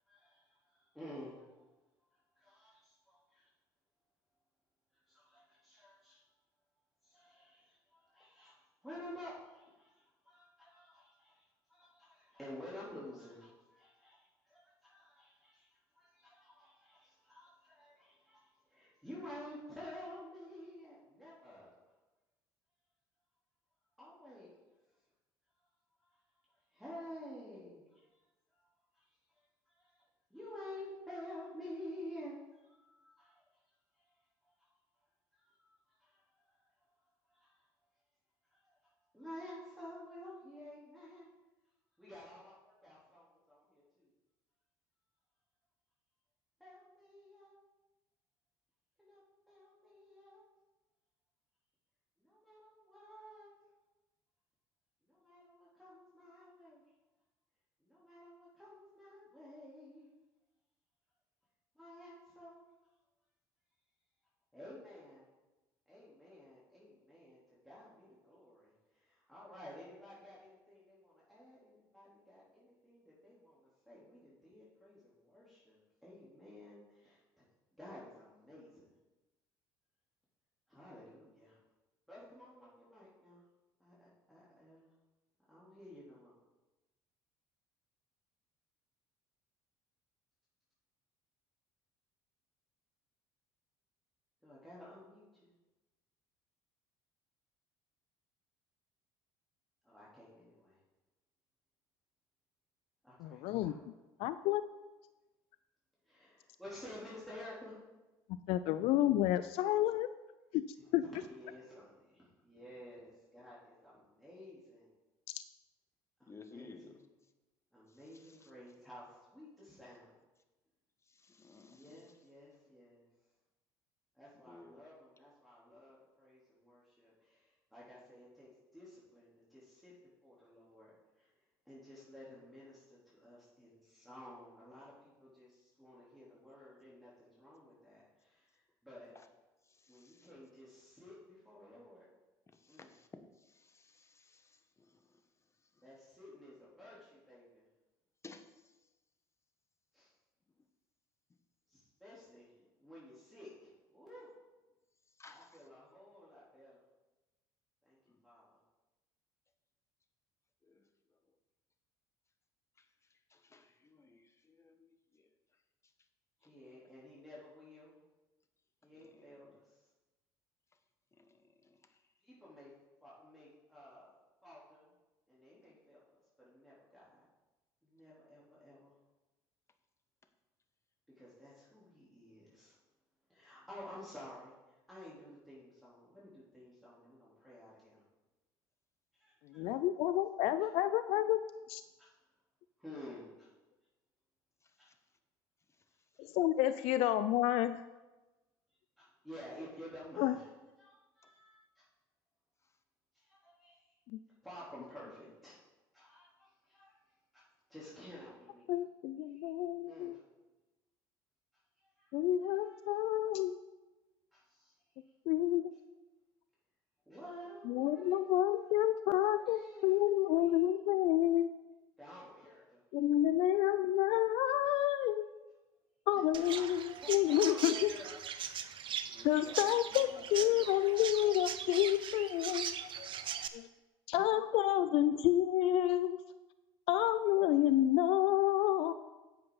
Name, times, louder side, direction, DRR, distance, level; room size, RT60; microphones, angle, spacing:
voice 1, 0.1-1.7 2.1-3.5 5.1-6.2 7.0-21.7 24.0-24.5 26.0-26.2 26.7-28.3 28.5-28.7 28.9-29.0 29.3-30.0 30.3-33.6 33.9-34.1 34.4-34.8 35.3-36.7 37.3-37.7 38.5-41.3 42.0-44.1 46.6-47.6 49.0-49.2 49.5-50.4 52.2-53.5 55.0-56.8 57.8-60.2 61.8-62.6 64.5-65.2 65.9-77.4 77.8-78.9 80.7-81.6 82.1-83.4 83.8-84.9 85.5-86.3 94.4-95.5 99.8-100.8 103.0-103.8 106.1-107.8 110.8-114.9 116.2-117.1 117.7-120.2 121.8-123.0 124.1-129.9 130.2-131.3 131.7-139.1 139.9-142.1 142.7-142.9 145.8-147.6 149.9-150.1 151.7-152.5 152.8-154.3 155.3-156.8 157.8-158.5 166.4-168.0 168.8-169.9 172.2-172.7 173.0-174.2 174.4-174.9 175.3-177.3 177.8-179.0 181.2-182.7 183.3-184.6 184.9-188.0 189.1-189.7 190.6-190.7 192.0-192.1 192.8-193.5 194.8-194.9 196.2-196.3 199.0-200.5 200.8-201.8 203.1-204.0 204.4-205.6 205.9-207.0 207.3-208.8 209.3-209.5 209.8-210.2 211.8-212.9 214.3-214.7 217.1-218.2 219.4-220.6 222.0-222.8 226.1-226.7 227.0-228.2, left 1 dB, ahead, -9 dB, 3.7 m, -53 dB
voice 2, 103.2-103.7 104.2-104.6 108.5-110.1 110.5-110.6 110.9-111.0 189.5-191.4 191.7-191.8 196.2-197.8 200.2-200.3 208.7-210.2 212.1-213.5 215.3-215.7 217.7-221.5 222.9-225.3 226.1-227.9 229.2-233.1 233.5-233.7 234.1-236.2 236.9-238.9, left 14 dB, 65° left, 14 dB, 0.4 m, -30 dB
voice 3, 116.3-117.0 117.9-118.5 121.1-122.0 124.4-124.8 139.1-139.3 139.7-140.3 142.5-143.1 143.4-145.2 148.2-148.7 155.2-155.6 158.1-158.2 160.6-160.9 162.8-162.9 163.3-165.3 166.4-166.5 169.0-169.6 171.1-172.0 194.6-194.9 229.0-230.7, left 3 dB, 25° left, 8 dB, 1.2 m, -58 dB
Chirp tweet, 226.3-233.5, right 9 dB, 50° right, 0.7 m, -40 dB
11.0 x 7.8 x 4.0 m, 1.1 s
hypercardioid pair, 70°, 11 cm